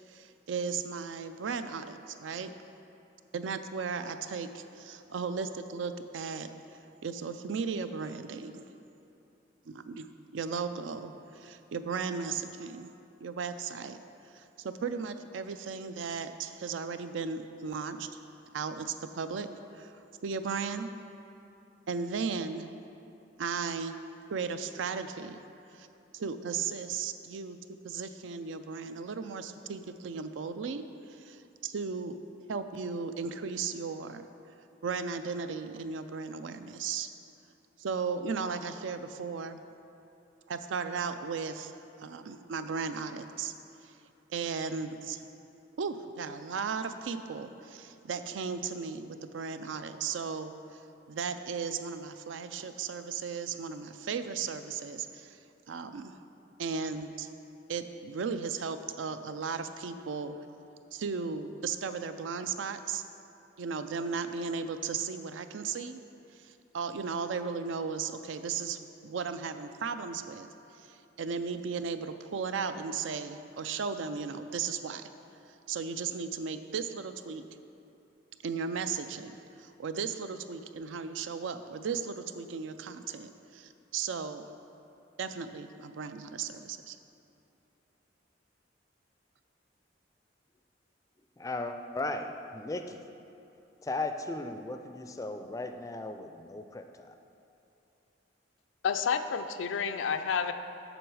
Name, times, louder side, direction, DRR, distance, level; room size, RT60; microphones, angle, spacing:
voice 1, 0.1-2.5 3.3-8.6 9.7-10.1 10.3-12.9 13.2-14.0 14.3-18.1 18.5-19.5 19.7-20.9 21.9-22.7 23.4-24.0 24.3-25.4 25.7-25.9 26.1-27.6 27.8-32.2 32.5-34.2 34.8-37.1 37.8-39.6 40.5-41.7 42.0-43.5 43.8-43.9 44.3-45.2 45.8-50.5 51.1-55.4 55.7-56.1 56.6-57.3 57.7-60.3 60.9-63.0 63.6-66.0 66.7-70.5 70.8-75.0 75.7-77.5 78.4-84.4 85.2-87.0, right 5 dB, 85° right, 10 dB, 0.4 m, -36 dB
voice 2, 91.4-93.0 93.8-97.1, left 2 dB, 15° left, 6 dB, 0.3 m, -36 dB
voice 3, 98.8-100.5, left 6 dB, 90° left, 8 dB, 0.4 m, -30 dB
7.9 x 6.1 x 4.7 m, 2.9 s
head